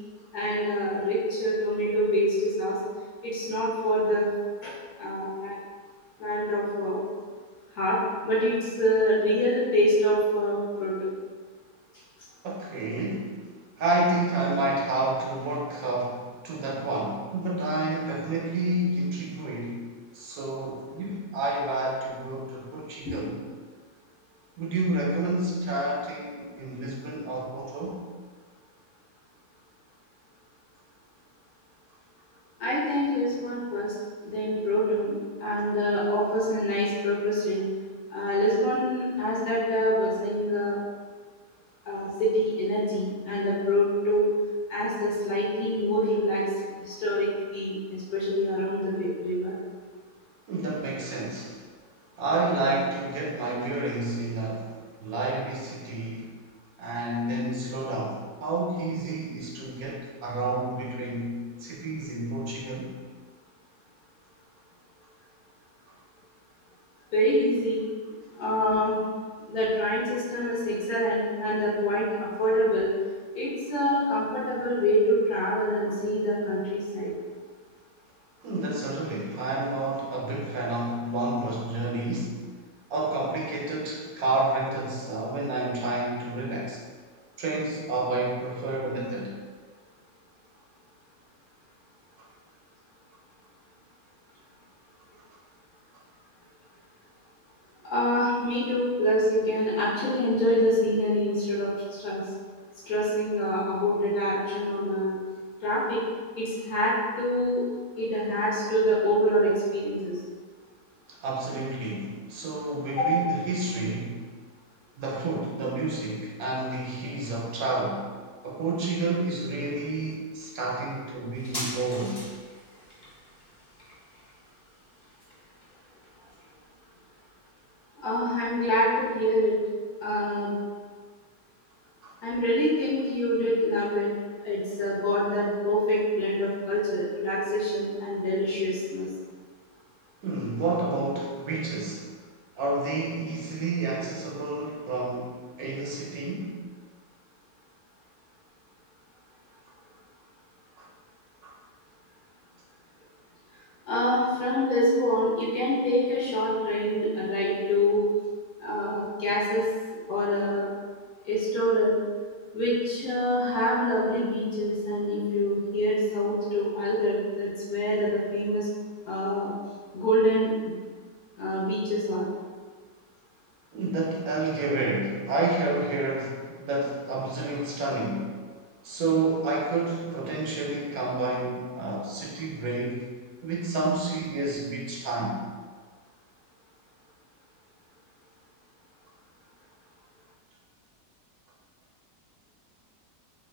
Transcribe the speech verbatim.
and uh, rich uh, tomato based sauce. It's not for the uh, fa- fan of uh, heart, but it's the real taste of uh, produce. Okay. I think I might have to work up to that one. But I am definitely intrigued. So, if I were to go to Portugal, would you recommend starting in Lisbon or Porto? I think Lisbon first, then Proton, and uh, offers a nice progression. Uh, Lisbon has that uh, bustling uh, uh, city energy, and the Proto has the slightly more relaxed historic feel, especially around the wi- river. That makes sense. I like to get my bearings in a lively city and then slow down. How easy is to get around between cities in Portugal? Very easy. Uh, the train system is excellent and uh, quite affordable. It's a comfortable way to travel and see the countryside. Hmm, That's certainly. I am not a big fan of long bus journeys or complicated car rentals uh, when I am trying to relax. Trains are my preferred method. Uh, me too. Plus, you can actually enjoy the scenery instead of stress, stressing uh, about the direction or the traffic. It's had to. It adds to the overall experiences. Absolutely. So, between the history, the food, the music, and the ease of travel, uh, Portugal is really starting to win me over. Uh, I'm glad to hear it. Uh, I really think you did love it. It's uh, got that perfect blend of culture, relaxation, and deliciousness. Hmm, what about beaches? Are they easily accessible from either city? Uh, from Lisbon, you can take a short train ride to uh, Casas or uh, Estoril, which uh, have lovely beaches. And if you head south to Algarve, that's where the famous uh, golden uh, beaches are. That Algarve, I have heard that's absolute stunning. So I could potentially combine a city break with some serious beach time.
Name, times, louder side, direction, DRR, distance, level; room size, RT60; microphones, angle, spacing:
voice 1, 0.3-2.8 3.2-4.3 4.6-4.7 5.0-5.6 6.2-7.1 7.7-11.1 32.6-33.9 34.2-35.1 35.4-37.6 38.1-40.8 41.8-44.3 44.7-46.4 46.8-49.5 67.1-67.8 68.4-69.0 69.5-72.9 73.3-77.1 97.8-102.2 102.9-105.2 105.6-106.0 106.4-107.6 108.0-110.2 113.0-113.1 128.0-129.6 130.0-130.5 132.2-134.1 134.4-139.1 153.9-158.1 158.6-159.7 160.1-160.7 161.2-161.9 162.5-168.7 169.1-169.5 169.9-170.7 171.4-172.3, equal, 65° left, -8 dB, 1.5 m, -26 dB
voice 2, 12.4-13.4 13.8-19.8 20.1-23.4 24.6-28.0 50.5-51.6 52.2-56.3 56.8-62.9 78.4-82.5 82.9-86.8 87.4-89.3 92.2-92.3 111.1-114.3 115.0-118.0 118.4-122.2 132.0-132.1 140.2-142.1 142.6-146.6 150.8-150.9 151.4-151.5 173.7-178.4 178.8-183.1 183.4-185.4, right 2 dB, 70° right, -3 dB, 1.0 m, -29 dB
sound 1, 121.3-128.4 128.7-128.8, left 1 dB, 30° left, 0.5 m, -43 dB
3.2 x 2.3 x 3.2 m, 1.5 s
omnidirectional pair, 1.7 m